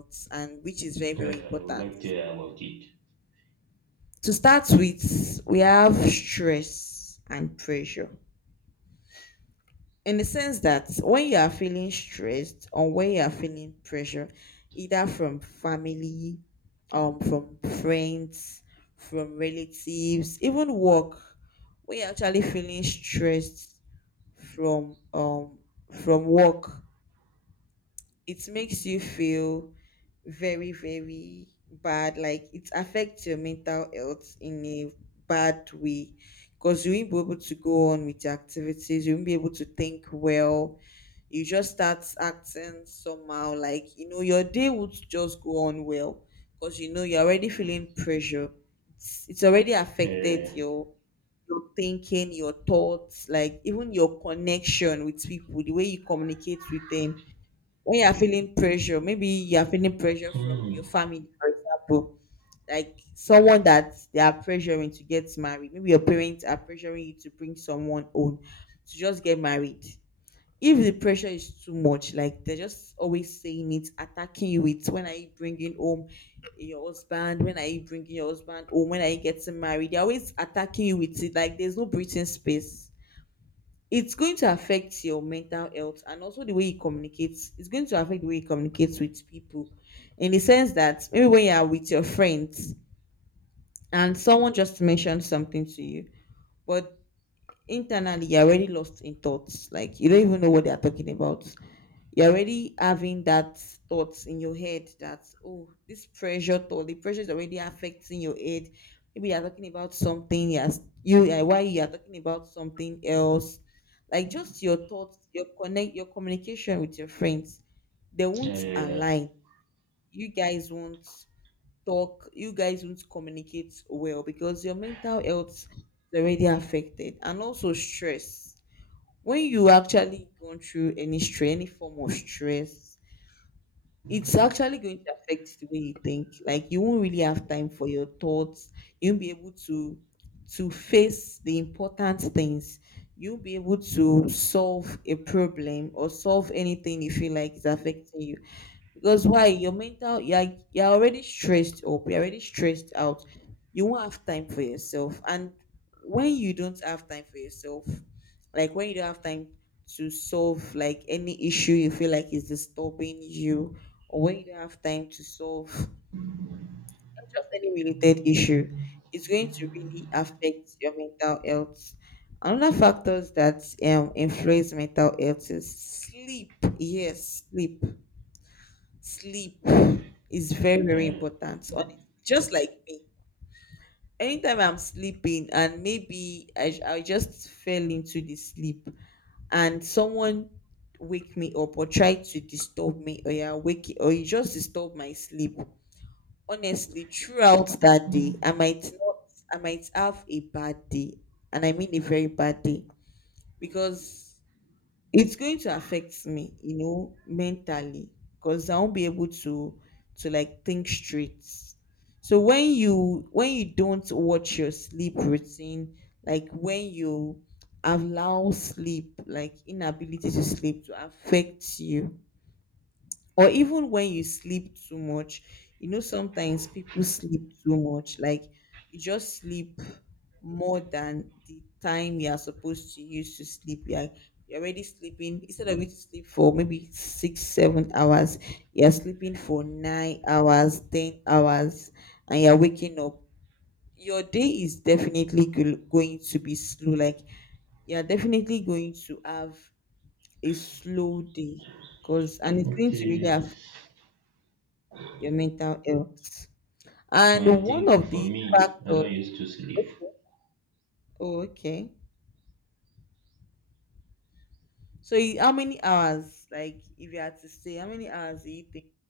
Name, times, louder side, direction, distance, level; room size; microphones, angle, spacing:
voice 1, 0.0-1.4 1.7-1.8 4.2-8.1 9.1-9.3 10.1-16.4 16.9-18.5 19.0-21.3 21.9-23.5 24.4-25.6 25.9-26.8 28.3-29.6 30.3-31.4 31.8-32.4 32.7-34.9 35.3-36.1 36.6-40.7 41.3-46.1 46.6-48.5 49.0-50.8 51.5-57.1 57.9-60.5 60.9-62.1 62.7-62.9 63.2-63.9 64.1-67.1 67.4-68.6 68.9-69.9 70.6-76.3 76.6-82.7 83.9-89.1 89.5-92.7 93.9-96.0 96.7-96.9 97.7-101.7 102.2-103.5 103.9-105.2 105.4-108.7 109.2-110.8 111.0-113.5 114.1-115.1 115.3-117.4 118.1-118.5 118.8-119.3 120.1-121.0 121.9-123.6 123.9-125.5 126.1-128.4 129.3-132.7 134.1-135.4 135.7-138.5 139.0-140.0 140.5-142.6 143.2-148.7 149.0-153.1 153.7-155.5 156.0-158.0 158.5-159.5 159.9-163.7 164.1-165.9 167.3-168.7 169.3-170.5 170.8-171.9 172.4-177.9 179.1-180.0 180.3-181.8 182.3-183.0 184.2-188.7 189.5-190.5 191.0-195.6 196.5-199.1 199.5-201.1 201.5-202.8 203.7-204.1 205.1-208.1 208.4-209.7 210.2-211.6 212.2-215.9 216.3-217.3 217.8-222.1 223.4-224.6 224.9-226.7 226.9-227.4 227.6-228.4 228.9-230.0 230.4-234.1 234.5-235.9 236.1-243.1 244.0-247.4 247.9-249.5 250.4-251.6 252.1-253.5 255.2-256.0 256.3-256.4 257.1-258.3 258.5-259.1 260.0-260.1 261.2-261.9 265.1-266.2 266.5-266.7 267.0-267.3 267.7-268.8, left 3 dB, 25° left, 0.7 m, -25 dB
voice 2, 1.0-2.9 47.6-47.8 50.0-50.6 56.2-56.3 56.6-57.2 60.3-61.0 114.2-114.4 118.3-119.2 121.1-121.2 124.8-125.1 134.0-134.4 147.1-147.2 166.1-167.3 167.9-168.1 168.5-168.9 169.2-170.3 180.9-181.3 181.7-182.0 196.6-197.1 198.1-198.3 203.6-203.8 205.7-206.0 226.3-227.1 228.7-228.8 250.4-250.6 251.6-252.3 252.6-254.1 254.9-255.3 257.3-259.9, right 9 dB, 80° right, 1.1 m, -35 dB
14.0 x 5.8 x 5.9 m
wide cardioid pair, 155°, 39 cm